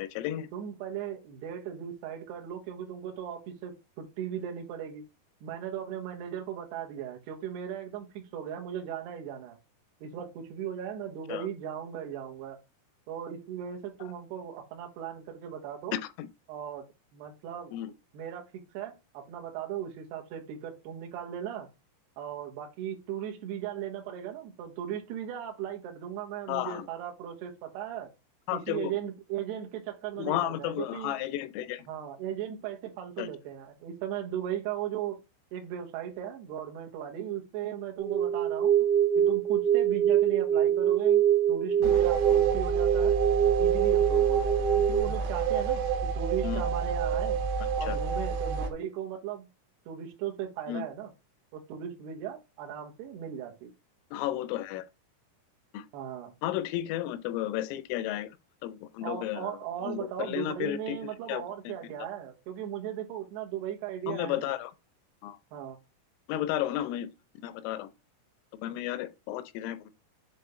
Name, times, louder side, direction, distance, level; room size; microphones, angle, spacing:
voice 1, 0.0-0.5 11.3-11.5 15.9-16.3 17.7-17.9 26.5-26.9 28.5-28.9 30.2-31.9 33.2-33.3 46.4-46.6 47.8-48.0 50.7-50.8 54.1-54.8 55.7-55.8 56.4-58.3 58.6-59.5 59.8-61.0 61.3-61.7 64.1-64.7 65.2-65.4 66.3-67.1 67.4-67.9 68.5-69.9, left 13 dB, 85° left, 3.0 m, -33 dB
voice 2, 0.5-5.0 5.4-9.6 10.0-12.6 13.1-16.0 16.5-16.9 17.1-17.7 18.1-21.7 22.2-28.1 28.5-31.1 31.9-35.2 35.5-38.7 39.2-43.2 43.6-45.8 46.1-47.4 47.8-49.5 49.9-51.1 51.5-53.7 55.9-56.3 59.0-64.5 65.5-65.8, right 10 dB, 70° right, 2.9 m, -37 dB
sound 1, 38.0-45.0, right 9 dB, 45° right, 2.6 m, -24 dB
sound 2, 41.8-48.7, right 6 dB, 85° right, 3.8 m, -29 dB
7.8 x 3.8 x 3.6 m
omnidirectional pair, 5.8 m